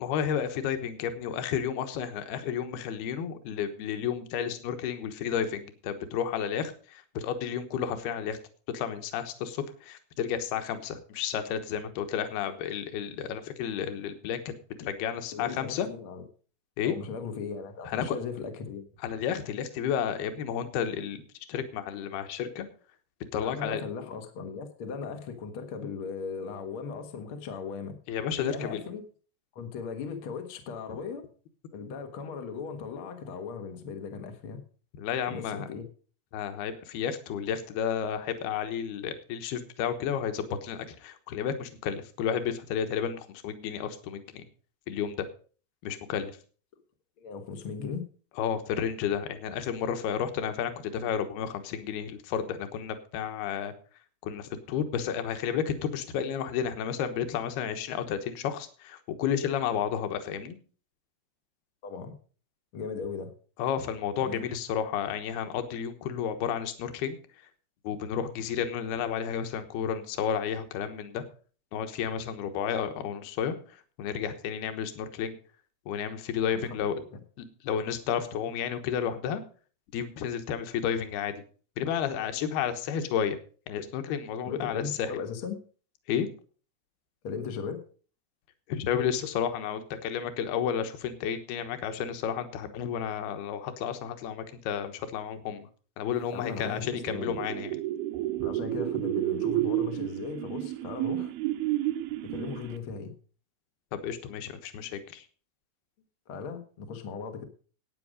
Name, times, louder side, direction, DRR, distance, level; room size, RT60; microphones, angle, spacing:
voice 1, 0.0-8.4 8.7-14.4 14.8-15.9 16.8-17.0 17.8-18.2 19.0-21.2 21.5-22.7 23.3-23.8 28.1-28.8 35.0-35.7 36.3-44.4 44.9-45.3 45.8-46.3 48.4-53.7 54.2-60.6 63.6-67.2 67.8-71.2 71.7-75.4 75.9-76.9 77.6-79.4 79.9-81.3 81.8-83.4 83.7-85.1 86.1-86.3 88.7-95.7 96.0-97.8 103.9-105.2, left 8 dB, 70° left, 8 dB, 3.0 m, -32 dB
voice 2, 15.3-16.2 16.8-18.8 23.4-28.0 28.4-29.0 29.5-31.2 31.7-34.6 35.3-35.8 47.2-48.1 61.8-62.1 62.7-63.3 64.2-64.5 76.5-77.0 84.4-85.6 87.2-87.8 96.3-97.4 98.4-101.3 102.2-103.1 106.3-107.4, left 5 dB, 90° left, 7 dB, 1.1 m, -38 dB
sound 1, 96.4-102.9, right 14 dB, 80° right, 2.3 m, -31 dB
13.0 x 9.1 x 5.1 m, 0.41 s
omnidirectional pair, 5.0 m